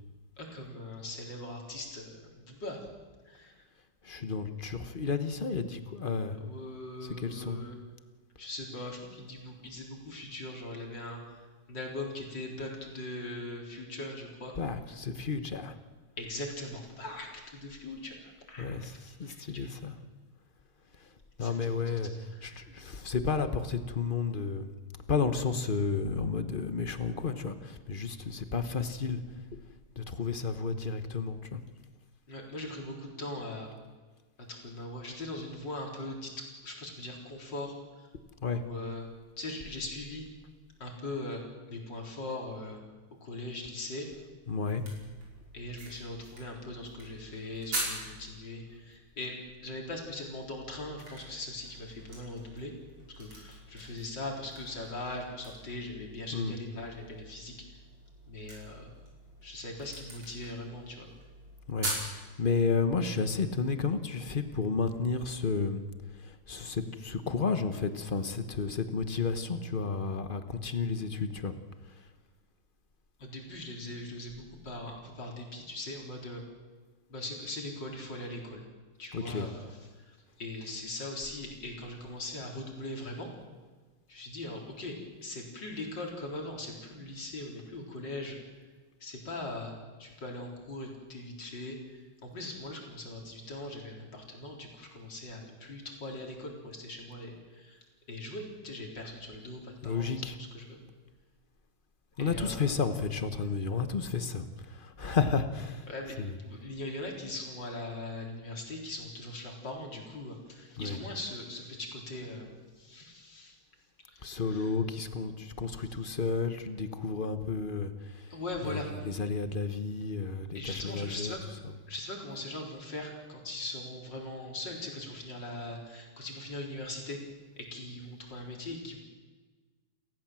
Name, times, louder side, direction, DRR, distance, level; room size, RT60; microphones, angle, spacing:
voice 1, 0.4-2.8 3.2-3.6 6.4-7.7 8.4-11.4 11.7-14.5 16.2-18.8 19.2-19.7 21.4-22.7 32.3-33.7 34.5-38.1 38.5-39.1 39.4-40.2 40.8-41.4 41.7-42.8 43.2-44.1 45.5-49.4 49.6-52.7 53.2-57.5 58.3-58.9 59.4-61.1 73.2-76.4 77.1-78.6 79.0-83.3 84.1-85.0 85.2-88.4 89.0-89.7 90.0-91.8 92.2-97.8 98.1-100.8 102.2-102.7 105.9-112.5 112.8-113.6 114.1-114.7 118.3-118.9 120.5-121.4 121.9-127.2 127.6-129.0, left 2 dB, 55° left, 0 dB, 4.6 m, -40 dB
voice 2, 4.0-6.4 7.0-7.6 14.6-15.8 18.6-19.9 21.0-21.1 21.4-22.1 22.4-24.7 25.1-29.2 30.0-31.6 38.4-38.6 44.5-44.8 56.3-56.6 61.7-61.9 62.4-65.8 66.2-71.5 79.1-79.5 99.8-100.4 102.2-105.9 106.2-106.4 110.8-111.0 114.2-121.8, left 5 dB, 35° left, 9 dB, 1.0 m, -32 dB
sound 1, 44.7-48.3 50.4-62.1, right 1 dB, 85° right, 6.6 m, -43 dB
29.5 x 14.5 x 7.6 m, 1.4 s
omnidirectional pair, 2.4 m